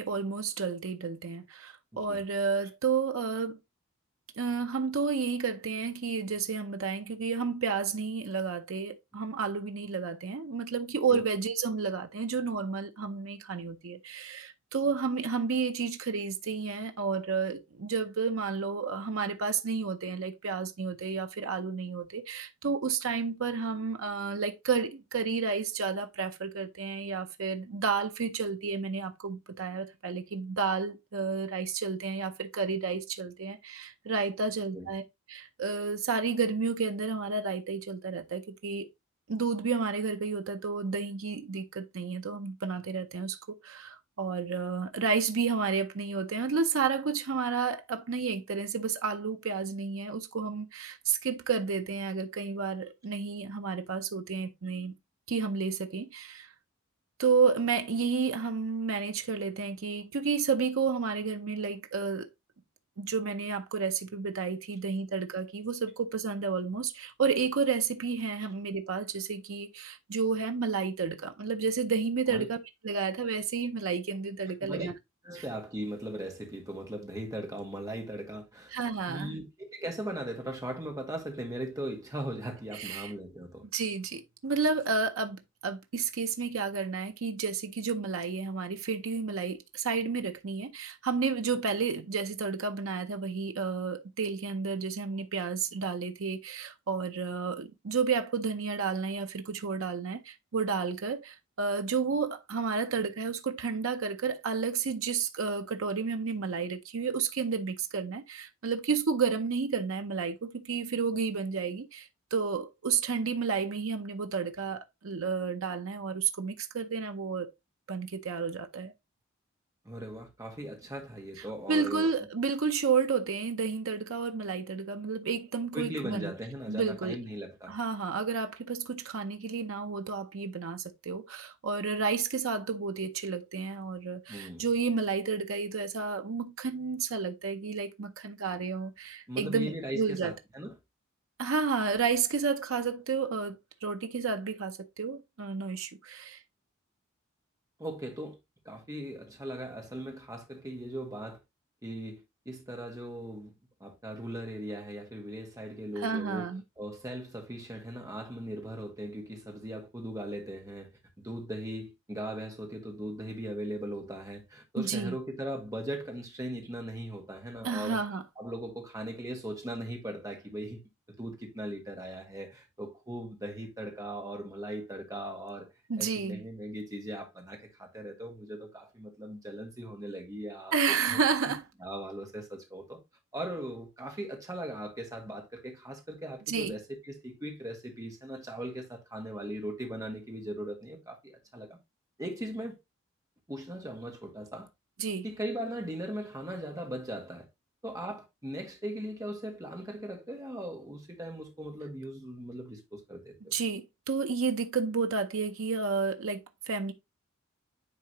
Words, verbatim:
Almost टलते ही टलते हैं। जी। और अ, तो अ अ, हम तो यही करते हैं कि जैसे हम बताएँ, क्योंकि हम प्याज़ नहीं लगाते, हम आलू भी नहीं लगाते हैं, मतलब कि और जी। वेजीज़ हम लगाते हैं जो नॉर्मल हमें खानी होती है। तो हम हम भी ये चीज़ खरीदते ही हैं, और जब मान लो हमारे पास नहीं होते हैं, लाइक प्याज़ नहीं होते या फिर आलू नहीं होते, तो उस टाइम पर हम अ, लाइक करी करी राइस ज़्यादा प्रेफ़र करते हैं, या फिर दाल फिर चलती है, मैंने आपको बताया था पहले कि दाल अ, राइस चलते हैं या फिर करी राइस चलते हैं। रायता चलता है। अ, सारी गर्मियों के अंदर हमारा रायता ही चलता रहता है, क्योंकि दूध भी हमारे घर का ही होता है, तो दही की दिक्कत नहीं है, तो हम बनाते रहते हैं उसको। और अ, राइस भी हमारे अपने ही होते हैं, मतलब सारा कुछ हमारा अपना ही है एक तरह से, बस आलू, प्याज़ नहीं है, उसको हम स्किप कर देते हैं अगर कई बार नहीं हमारे पास होते हैं इतने कि हम ले सकें। तो मैं यही हम मैनेज कर लेते हैं, कि क्योंकि सभी को हमारे घर में लाइक अ, जो मैंने आपको रेसिपी बताई थी दही तड़का की, वो सबको पसंद है ऑलमोस्ट। और एक और रेसिपी है हम मेरे पास, जैसे कि जो है मलाई तड़का, मतलब जैसे दही में हाँ, तड़का मैंने लगाया था, वैसे ही मलाई के अंदर तड़का बड़ी लगाना। दिलचस्प है आपकी मतलब रेसिपी तो मतलब दही तड़का और मलाई तड़का। हाँ, हाँ। उम, ठीक है, कैसे बनाते हैं? थोड़ा शॉर्ट में बता सकते हैं? मेरी तो इच्छा हो जाती है आप नाम लेते हो तो। जी, जी। मतलब अ, अब अब इस केस में क्या करना है कि जैसे कि जो मलाई है हमारी, फेटी हुई मलाई साइड में रखनी है। हमने जो पहले जैसे तड़का बनाया था, वही अ, तेल के अंदर जैसे हमने प्याज़ डाले थे, और अ, जो भी आपको धनिया डालना है या फिर कुछ और डालना है, वो डालकर अ, जो वो हमारा तड़का है उसको ठंडा कर कर अलग से जिस अ, कटोरी में हमने मलाई रखी हुई है उसके अंदर मिक्स करना है। मतलब कि उसको गरम नहीं करना है मलाई को, क्योंकि फिर वो घी बन जाएगी। तो उस ठंडी मलाई में ही हमने वो तड़का ल डालना है और उसको मिक्स कर देना, वो बन के तैयार हो जाता है। अरे वाह! काफ़ी अच्छा था ये तो और बिल्कुल, बिल्कुल शॉर्ट होते हैं दही तड़का और मलाई तड़का, मतलब एकदम क्विकली क्विक बन जाते बनते हैं हैं। ना, ज़्यादा बिल्कुल। टाइम नहीं लगता। हाँ, हाँ, अगर आपके पास कुछ खाने के लिए ना हो तो आप ये बना सकते हो, और राइस के साथ तो बहुत ही अच्छे लगते हैं। और हुँ, जो ये मलाई तड़का, ये तो ऐसा मक्खन सा लगता है कि लाइक मक्खन खा रहे हो, मतलब एकदम ये भी राइस के घुल साथ, जाता है। है ना? हाँ, हाँ, राइस के साथ खा सकते हो, अ, रोटी के साथ भी खा सकते हो, अ, नो इश्यू। ओके, तो काफ़ी अच्छा लगा असल में ख़ास करके ये जो बात कि किस तरह जो आपका रूरल एरिया है या फिर विलेज साइड के लोग हाँ, हैं वो हाँ। अ, सेल्फ सफिशिएंट है ना, आत्मनिर्भर होते हैं क्योंकि सब्जियाँ खुद उगा लेते हैं। दूध-दही गाय-भैंस होती है तो दूध-दही भी अवेलेबल होता है। तो जी। शहरों की तरह बजट कंस्ट्रेंट इतना नहीं होता है ना और हाँ, हाँ। आप लोगों को खाने के लिए सोचना नहीं पड़ता कि भई दूध कितना लीटर आया है, तो खूब दही तड़का और मलाई तड़का और जी। ऐसी महँगी-महँगी चीज़ें आप बना के खाते रहते हो, मुझे तो काफ़ी मतलब जलन सी होने लगी है आप जैसे गाँव वालों से सच कहूँ तो। और काफ़ी अच्छा लगा आपके साथ बात करके, ख़ास करके आपकी जो जी, रेसिपीज़ थी, क्विक रेसिपीज़ है ना, चावल के साथ खाने वाली, रोटी बनाने की भी ज़रूरत नहीं है, काफ़ी अच्छा लगा। एक चीज़ मैं पूछना चाहूँगा छोटा-सा, जी। कि कई बार ना डिनर में खाना ज़्यादा बच जाता है, तो आप नेक्स्ट डे के लिए क्या उसे प्लान करके रखते हो या उसी टाइम उसको मतलब यूज़ मतलब डिस्पोज़ कर देते हो? जी, तो ये दिक्कत बहुत आती है कि अ, लाइक फैमिली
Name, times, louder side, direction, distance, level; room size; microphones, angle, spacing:
voice 1, 0.0-3.6 4.4-35.0 35.3-38.9 39.3-54.9 55.3-56.5 57.2-62.3 63.0-72.6 72.8-74.9 78.7-79.4 82.7-83.1 83.7-117.5 117.9-118.9 121.7-126.3 126.7-127.2 127.7-140.3 141.4-146.4 156.0-156.6 164.8-165.1 167.6-168.2 175.9-176.4 180.7-181.7 186.5-186.7 195.0-195.3 203.5-206.9, right 5 dB, 80° right, 0.7 m, -31 dB
voice 2, 1.9-2.2 11.1-11.2 34.7-34.9 72.3-72.5 74.6-74.9 75.2-78.7 79.1-83.6 91.4-91.6 119.8-122.1 125.7-127.8 134.3-134.6 139.3-140.7 147.8-148.4 148.6-151.4 151.8-153.5 153.8-156.5 156.8-168.0 168.4-170.8 171.1-175.7 176.0-181.2 181.8-183.0 183.3-191.8 192.2-192.8 193.5-194.7 195.2-197.5 197.8-203.5, right 1 dB, 15° right, 1.7 m, -39 dB
9.8 x 3.8 x 2.9 m
head